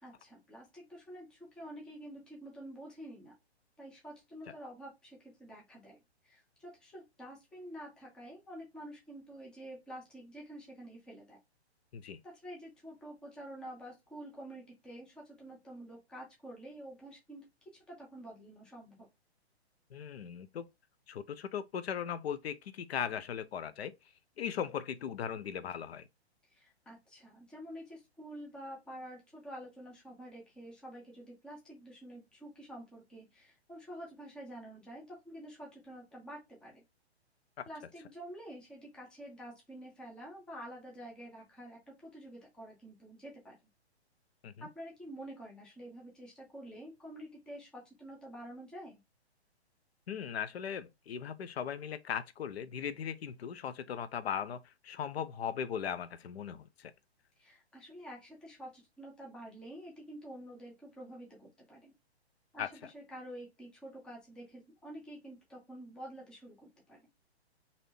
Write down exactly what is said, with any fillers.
আচ্ছা, প্লাস্টিক দূষণের ঝুঁকি অনেকেই কিন্তু ঠিক মতন বোঝেনি না, তাই আচ্ছা। সচেতনতার অভাব সেক্ষেত্রে দেখা দেয়। যথেষ্ট ডাস্টবিন না থাকায় অনেক মানুষ কিন্তু এই যে প্লাস্টিক যেখানে সেখানেই ফেলে দেয়। জি। তাছাড়া এই যে ছোট প্রচারণা বা স্কুল কমিউনিটিতে সচেতনতামূলক কাজ করলে এই অভ্যাস কিন্তু কিছুটা তখন বদলানো সম্ভব। হুম, তো ছোট, ছোট প্রচারণা বলতে কি, কি কাজ আসলে করা যায়? এই সম্পর্কে একটু উদাহরণ দিলে ভালো হয়। আচ্ছা, যেমন এই যে স্কুল বা পাড়ার ছোট আলোচনা সভা রেখে সবাইকে যদি প্লাস্টিক দূষণের ঝুঁকি সম্পর্কে এবং সহজ ভাষায় জানানো যায় তখন কিন্তু সচেতনতা বাড়তে পারে। আচ্ছা, প্লাস্টিক আচ্ছা। জমলে সেটি কাছের ডাস্টবিনে ফেলা বা আলাদা জায়গায় রাখার একটা প্রতিযোগিতা করা কিন্তু যেতে পারে। হু, হু। আপনারা কি মনে করেন আসলে এভাবে চেষ্টা করলে কমিউনিটিতে সচেতনতা বাড়ানো যায়? হুম, আসলে এভাবে সবাই মিলে কাজ করলে ধীরে, ধীরে কিন্তু সচেতনতা বাড়ানো সম্ভব হবে বলে আমার কাছে মনে হচ্ছে। আসলে একসাথে সচেতনতা বাড়লে এটি কিন্তু অন্যদেরকেও প্রভাবিত করতে পারে। আচ্ছা। আশেপাশের কারো একটি ছোট কাজ দেখে অনেকেই কিন্তু তখন বদলাতে শুরু করতে পারে।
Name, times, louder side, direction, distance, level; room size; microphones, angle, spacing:
voice 1, 0.0-3.3 3.8-11.4 12.2-17.5 17.7-19.1 26.5-36.8 37.7-43.6 44.6-49.0 57.4-61.9 62.5-67.0, right 1 dB, 5° left, 0.5 m, -48 dB
voice 2, 19.9-20.7 21.1-23.9 24.4-26.1 44.4-44.7 50.1-56.9 62.6-62.7, left 8 dB, 65° left, 0.5 m, -38 dB
3.2 x 2.7 x 2.6 m
figure-of-eight pair, 125°, 33 cm